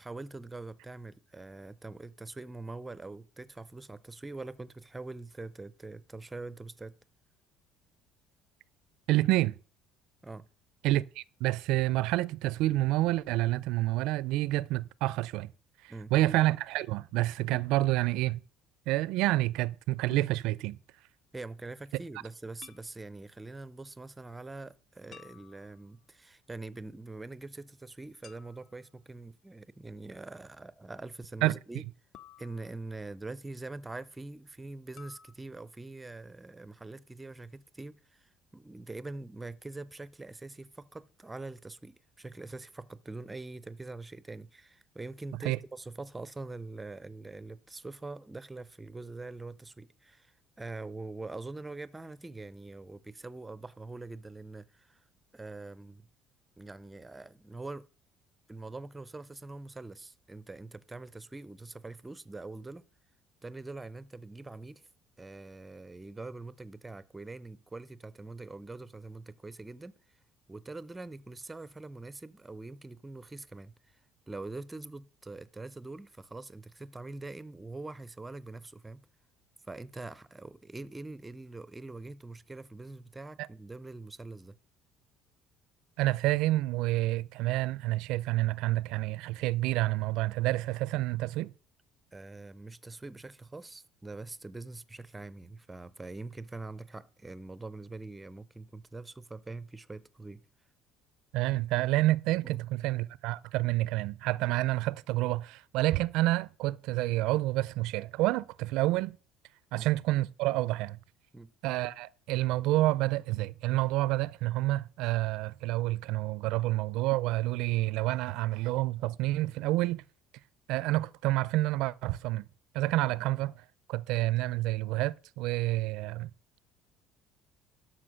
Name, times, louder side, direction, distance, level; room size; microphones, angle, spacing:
voice 1, 0.0-6.9 10.2-10.5 15.9-16.1 21.3-31.8 32.4-55.0 55.3-56.1 56.6-57.9 58.5-62.8 63.4-64.9 65.2-70.2 70.5-73.9 74.3-79.0 79.6-84.6 92.1-100.4 102.4-102.6 109.7-109.9 111.3-111.5, right 2 dB, 10° right, 0.5 m, -44 dB
voice 2, 9.1-9.5 10.8-15.5 15.8-18.4 18.9-20.8 31.4-31.5 45.4-45.6 86.0-91.5 101.3-109.2 109.7-111.0 111.6-120.0 120.7-122.4 122.7-123.5 123.9-126.3, right 17 dB, 75° right, 0.4 m, -28 dB
sound 1, 17.5-17.7 20.1-20.3 22.6-22.9 25.1-26.0 28.2-28.8 32.1-33.1 35.0-35.3, left 8 dB, 40° left, 0.6 m, -53 dB
12.0 x 6.0 x 6.3 m
cardioid pair, 155°, 0 cm